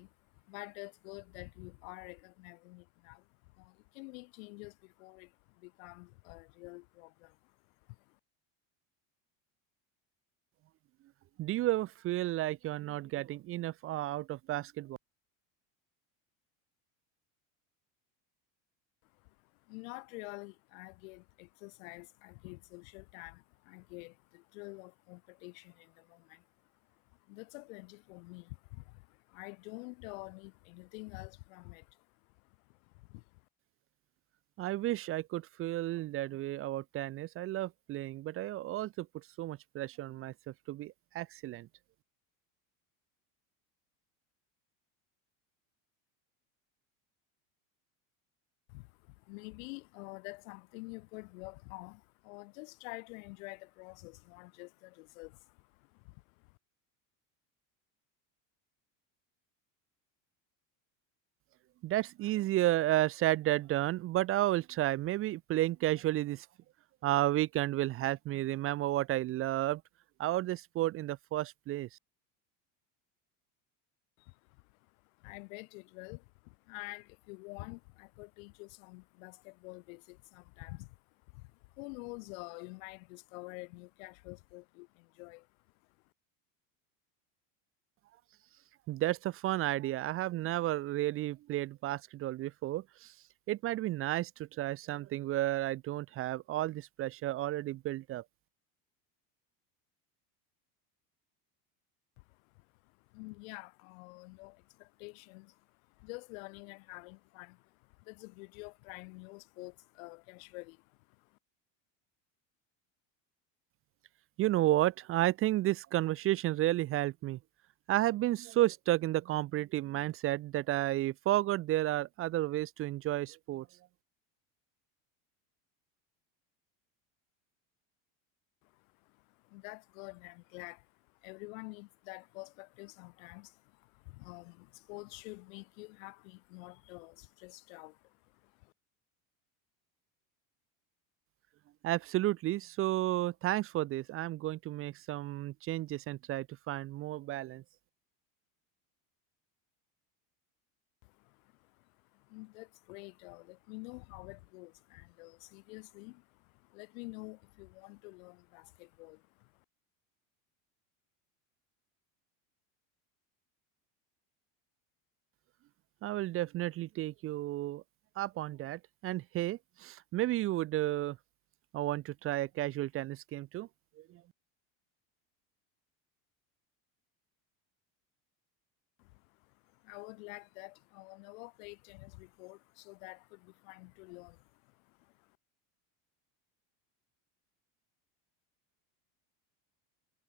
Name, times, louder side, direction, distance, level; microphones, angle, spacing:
voice 1, 0.0-8.2 19.0-33.5 48.7-56.6 74.2-86.1 102.2-111.4 128.6-138.7 151.0-159.6 179.0-185.4, left 29 dB, 70° left, 4.6 m, -49 dB
voice 2, 11.4-15.0 34.6-41.7 61.8-66.5 67.0-69.8 70.2-72.0 88.9-93.2 93.5-98.2 114.4-117.4 117.9-123.8 141.8-147.6 166.0-167.8 168.2-171.2 171.7-173.7 174.0-174.2, right 15 dB, 30° right, 0.6 m, -32 dB
cardioid pair, 150°, 41 cm